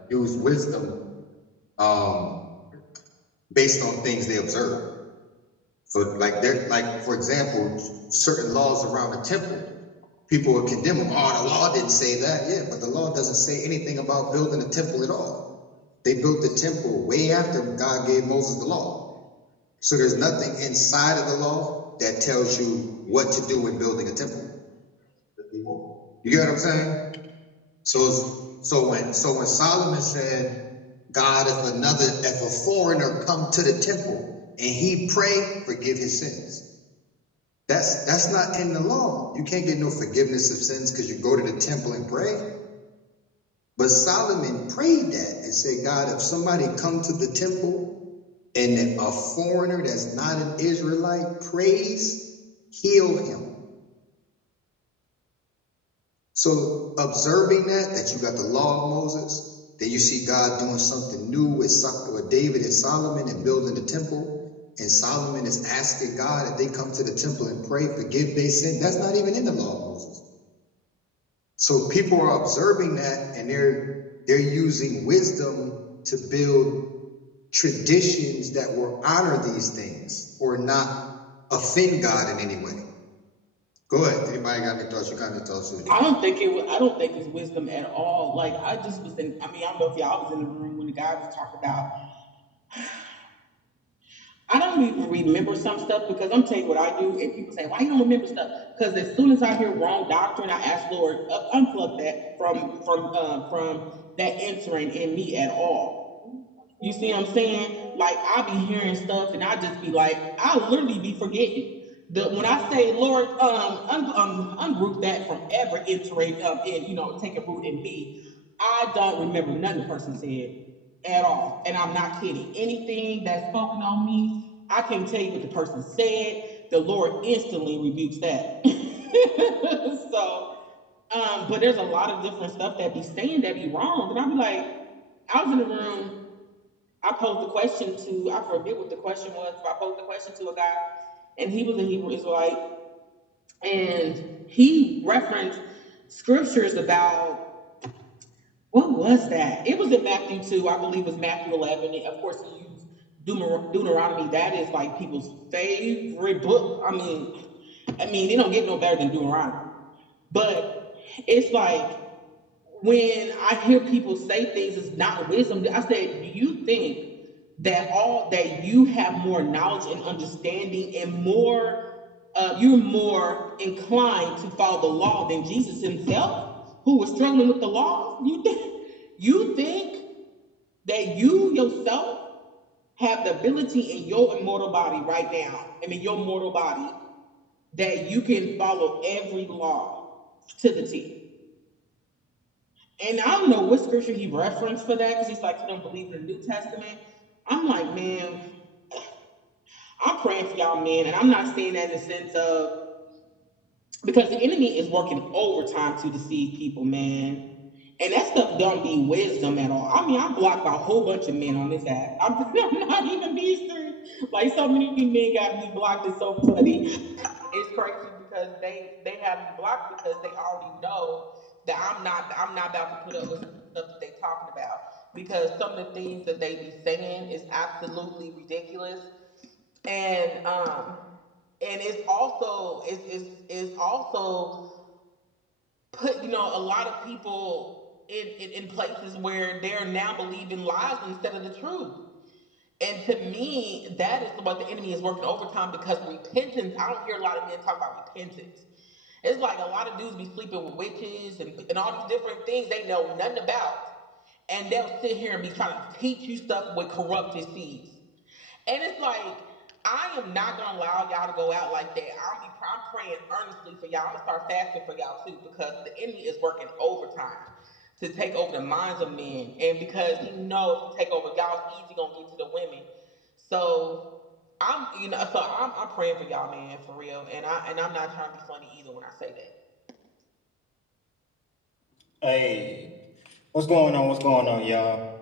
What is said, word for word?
use wisdom um, based on things they observe. So like they're like, for example, certain laws around the temple, people would condemn them. Oh, the law didn't say that. Yeah, but the law doesn't say anything about building a temple at all. They built the temple way after God gave Moses the law. So there's nothing inside of the law that tells you what to do when building a temple. You get what I'm saying? So, so when so when Solomon said, God, if another, if a foreigner come to the temple and he pray, forgive his sins. That's that's not in the law. You can't get no forgiveness of sins because you go to the temple and pray. But Solomon prayed that and said, God, if somebody come to the temple and a foreigner that's not an Israelite prays, heal him. So observing that, that you got the law of Moses, then you see God doing something new with, with David and Solomon and building the temple. And Solomon is asking God if they come to the temple and pray, forgive their sin. That's not even in the law of Moses. So people are observing that and they're, they're using wisdom to build traditions that will honor these things or not offend God in any way. Go ahead. Anybody got any thoughts? You kind of thoughts. I don't think it was, I don't think it's wisdom at all. Like I just was in, I mean, I don't know if y'all was in the room when the guy was talking about, I don't even remember some stuff because I'm telling you what I do. And people say, why you don't remember stuff? Because as soon as I hear wrong doctrine, I ask Lord, uh, unplug that from, from, uh, from that entering in me at all. You see what I'm saying? Like I'll be hearing stuff and I just be like, I'll literally be forgetting. The, when I say, Lord, um, un, um, unroot that from ever entering up in, you know, take a root in me, I don't remember nothing the person said at all. And I'm not kidding. Anything that's spoken on me, I can't tell you what the person said. The Lord instantly rebukes that. so, um, but there's a lot of different stuff that be saying that be wrong. And I'll be like, I was in the room, I posed the question to, I forget what the question was, but I posed the question to a guy. And he was a Hebrew Israelite, and he referenced scriptures about, what was that? It was in Matthew two, I believe it was Matthew eleven. And of course, he used Deuter- Deuteronomy. That is like people's favorite book. I mean, I mean, they don't get no better than Deuteronomy. But it's like, when I hear people say things, it's not wisdom. I said, do you think that all that you have more knowledge and understanding and more, uh, you're more inclined to follow the law than Jesus himself, who was struggling with the law? You think, you think that you yourself have the ability in your immortal body right now, I mean your mortal body, that you can follow every law to the T? And I don't know what scripture he referenced for that, because he's like, you don't believe in the New Testament. I'm like, man, I'm praying for y'all, man, and I'm not saying that in the sense of, because the enemy is working overtime to deceive people, man, and that stuff don't be wisdom at all. I mean, I blocked a whole bunch of men on this app. I'm, I'm not even being serious. Like, so many men got me blocked. It's so funny. It's crazy because they they have me blocked because they already know that I'm not I'm not about to put up with stuff that they talking about. Because some of the things that they be saying is absolutely ridiculous, and um, and it's also it's it's, it's also put, you know, a lot of people in, in in places where they're now believing lies instead of the truth. And to me, that is what the enemy is working overtime, because repentance. I don't hear a lot of men talk about repentance. It's like a lot of dudes be sleeping with witches and and all these different things they know nothing about. And they'll sit here and be trying to teach you stuff with corrupted seeds. And it's like, I am not going to allow y'all to go out like that. I'm, be, I'm praying earnestly for y'all. I'm going to start fasting for y'all too, because the enemy is working overtime to take over the minds of men. And because he knows to take over y'all, it's easy going to get to the women. So I'm, you know, so I'm, I'm praying for y'all, man, for real. And, I, and I'm not trying to be funny either when I say that. Hey. What's going on? What's going on, y'all?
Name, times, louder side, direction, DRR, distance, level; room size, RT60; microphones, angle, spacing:
voice 1, 0.1-0.9 1.8-2.4 3.6-4.8 5.9-9.7 10.3-15.4 16.0-18.9 19.8-21.7 22.0-24.4 25.4-25.9 26.2-27.0 27.8-28.2 28.6-30.5 31.1-34.2 34.6-36.6 37.7-42.4 43.8-47.8 48.5-52.2 52.7-53.5 56.4-56.7 57.0-59.4 59.8-64.3 64.8-70.1 71.6-73.8 74.3-75.7 76.0-76.7 77.5-80.9 81.5-82.8 83.9-85.9, left 4 dB, 45° left, 0 dB, 4.6 m, -23 dB
voice 2, 85.8-92.1 92.7-93.3 94.1-102.1 102.4-103.8 104.2-106.4 106.8-111.7 112.1-118.1 118.6-120.5 121.0-124.3 124.7-130.4 131.1-134.6 135.3-136.1 137.0-140.8 141.4-142.6 143.6-144.2 144.5-147.4 147.8-147.9 148.7-152.8 153.2-159.6 160.3-160.6 160.9-161.9 162.7-166.9 167.6-171.7 172.3-176.4 176.9-179.9 180.8-182.2 183.0-186.9 187.7-190.0 190.6-191.1 193.0-197.0 197.5-198.5 198.9-199.1 199.7-202.7 204.0-207.4 208.0-219.8 220.0-221.2 221.7-223.5 223.7-224.8 225.1-229.0 229.8-231.0 231.6-234.5 235.9-237.7 238.1-241.9 242.8-248.4 248.9-253.8 254.5-257.8 258.3-259.3 259.8-264.7 265.0-265.7 266.0-267.4 268.0-272.8 273.5-274.0 274.6-279.5, right 3 dB, 25° right, 3 dB, 2.5 m, -25 dB
voice 3, 282.2-282.9 283.5-285.0, left 3 dB, 25° left, 2 dB, 3.6 m, -22 dB
27.5 x 26.5 x 3.8 m, 1.2 s
cardioid pair, 90°, 30 cm